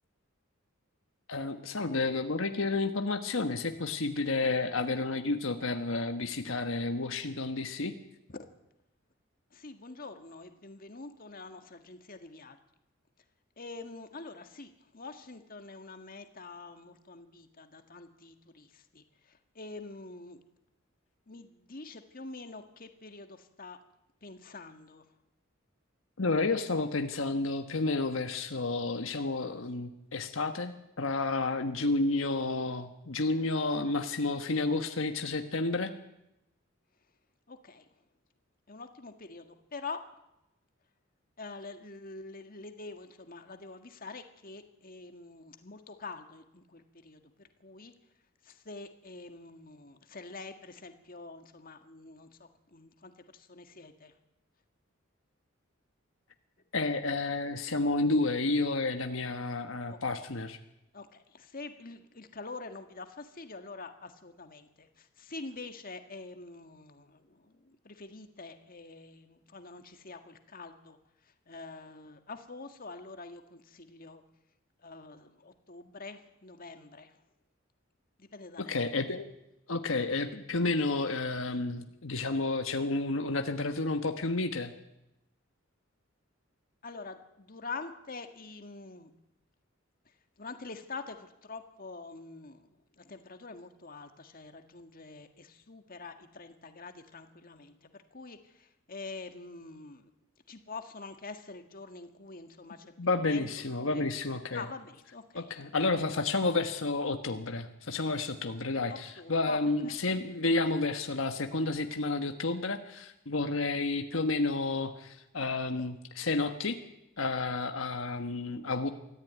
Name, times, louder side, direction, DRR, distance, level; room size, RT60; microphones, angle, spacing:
voice 1, 1.3-7.9 26.2-35.9 56.7-60.6 78.6-79.3 79.7-84.7 103.0-104.6 105.3-116.8 117.2-118.9, left 3 dB, 75° left, 7 dB, 1.4 m, -31 dB
voice 2, 9.5-12.6 13.6-20.4 21.3-23.8 24.2-25.1 37.5-37.8 38.7-40.0 41.4-47.9 48.4-54.1 59.9-60.2 60.9-71.0 71.5-74.2 74.8-77.2 78.2-78.8 86.8-89.1 90.4-92.7 93.0-100.1 100.5-102.9 103.2-103.5 103.8-104.0 104.5-105.6 106.1-106.3 108.9-110.0, left 3 dB, 45° left, 7 dB, 1.8 m, -46 dB
23.5 x 14.5 x 9.4 m, 0.90 s
head